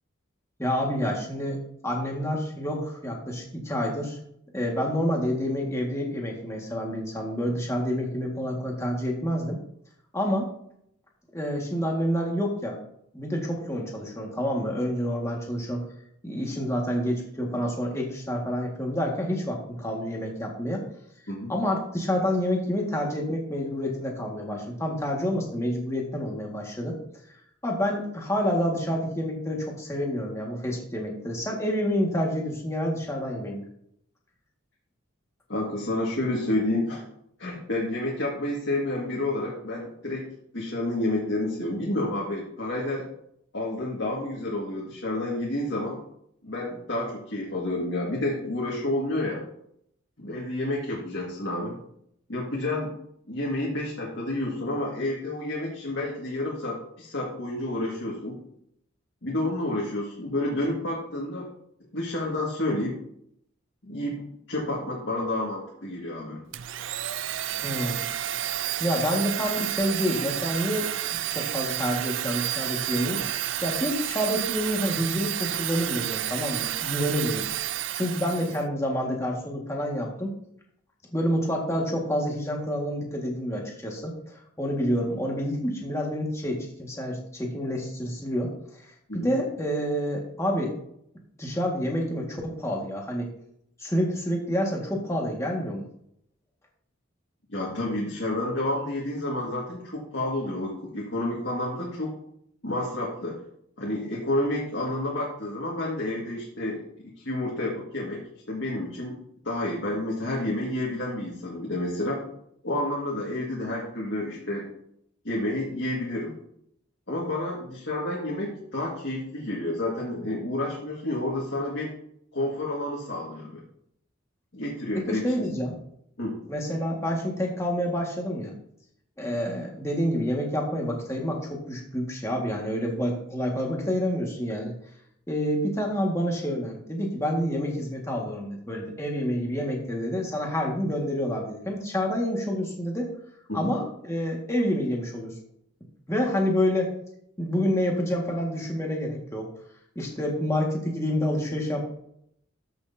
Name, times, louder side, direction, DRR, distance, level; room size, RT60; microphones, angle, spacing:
voice 1, 0.6-4.2 4.5-9.6 10.1-10.5 11.3-12.8 13.1-15.8 16.2-20.8 21.5-27.0 27.6-33.6 67.6-68.0 68.8-70.9 71.3-73.2 73.6-77.5 77.9-80.4 81.1-88.5 89.1-90.8 91.4-93.3 93.8-95.9 124.9-125.7 126.5-128.5 129.2-134.7 135.3-143.1 143.5-145.3 146.1-146.9 147.4-149.5 150.0-151.9, equal, 15° left, -1 dB, 1.8 m, -28 dB
voice 2, 35.5-37.0 37.4-40.3 40.5-43.0 43.5-46.0 46.4-49.4 50.2-51.8 52.3-52.9 53.3-58.4 59.2-61.5 61.9-63.0 63.8-64.2 64.5-66.4 89.1-89.3 97.5-102.1 102.6-103.4 103.8-108.2 108.5-109.2 109.4-112.2 112.6-114.7 115.2-116.4 117.1-121.9 122.3-123.6 124.5-125.2 126.2-126.4 143.5-143.7, left 1 dB, 60° left, -5 dB, 1.9 m, -30 dB
Domestic sounds home sounds, 66.5-78.6, right 13 dB, 60° right, 0.4 m, -30 dB
13.0 x 6.6 x 2.8 m, 0.71 s
head